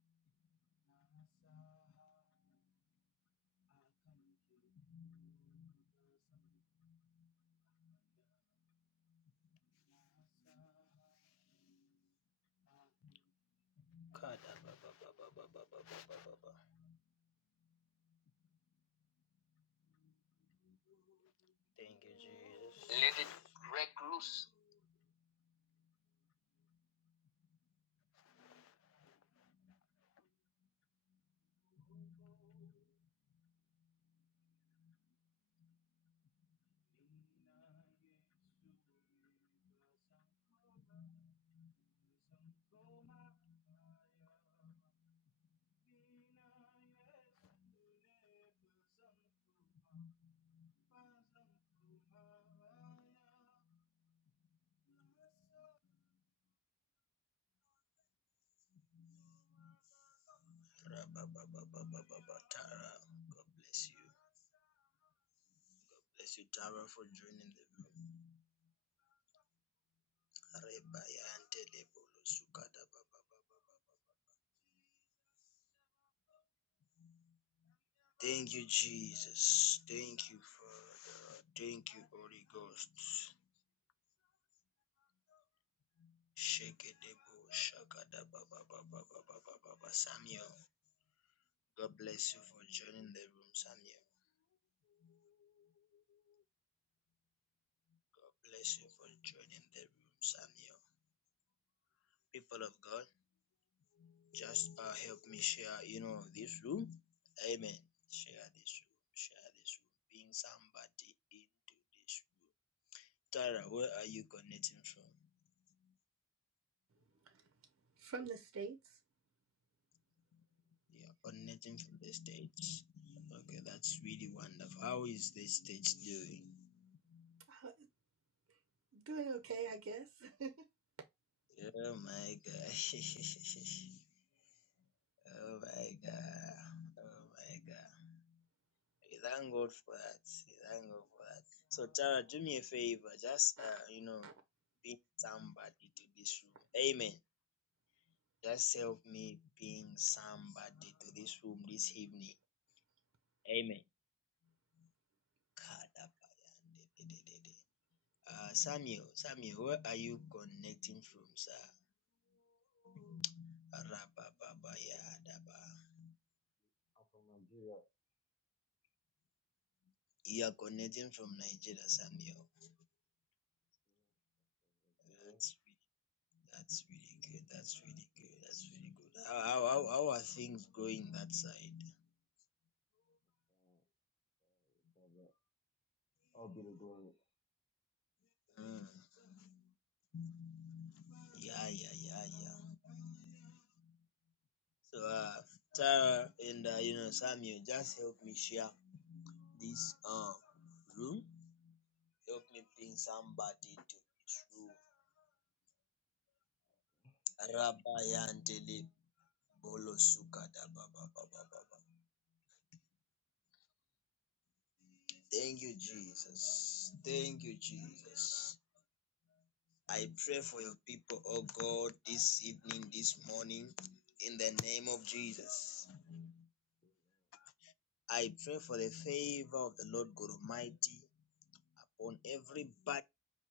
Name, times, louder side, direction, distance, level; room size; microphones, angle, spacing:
voice 1, 1.1-2.1 4.1-4.2 4.8-5.7 7.9-8.0 10.5-10.7 12.7-13.1 13.9-17.0 20.7-20.8 21.8-24.8 28.4-28.7 29.0-29.1 31.9-32.7 37.1-37.2 37.5-37.8 38.7-38.8 40.9-41.7 42.4-43.6 43.8-44.0 44.6-44.7 46.1-46.2 46.5-47.2 47.6-47.7 48.3-48.5 49.9-50.7 50.9-51.1 51.9-53.1 55.2-55.7 58.9-59.8 60.3-63.3 63.7-64.1 66.2-68.4 70.5-73.0 77.0-77.2 78.2-83.3 86.0-86.1 86.4-90.6 91.8-94.0 95.0-95.7 96.1-96.2 98.2-99.9 100.2-100.8 102.3-103.1 104.0-107.0 107.4-107.8 108.1-108.8 109.2-109.8 110.1-111.4 112.1-112.2 112.9-113.1 113.3-115.1 120.9-127.4 131.6-134.0 135.3-138.2 139.0-141.4 141.7-144.3 144.8-145.7 146.0-146.4 146.7-147.2 148.4-152.3 153.4-153.8 155.6-156.1 156.6-157.6 158.3-161.7 162.8-166.1 170.2-172.7 175.1-175.5 176.5-181.9 188.6-189.6 190.1-193.6 194.9-195.5 195.7-201.8 202.3-204.0 204.3-204.8 207.4-208.9 209.6-211.8 214.9-218.6 219.9-226.5 227.3-227.7 228.1-231.0 231.8-233.0, left 10 dB, 80° left, 0.3 m, -43 dB
voice 2, 118.0-119.0 127.5-127.9 128.5-128.6 128.9-130.7 143.6-143.7 144.2-144.3, right 5 dB, 80° right, 0.5 m, -45 dB
voice 3, 167.0-167.9 175.1-175.4 183.5-183.8 185.0-185.3 186.3-187.1 207.0-207.2 226.8-226.9, left 3 dB, 30° left, 0.5 m, -57 dB
4.5 x 2.6 x 2.8 m
head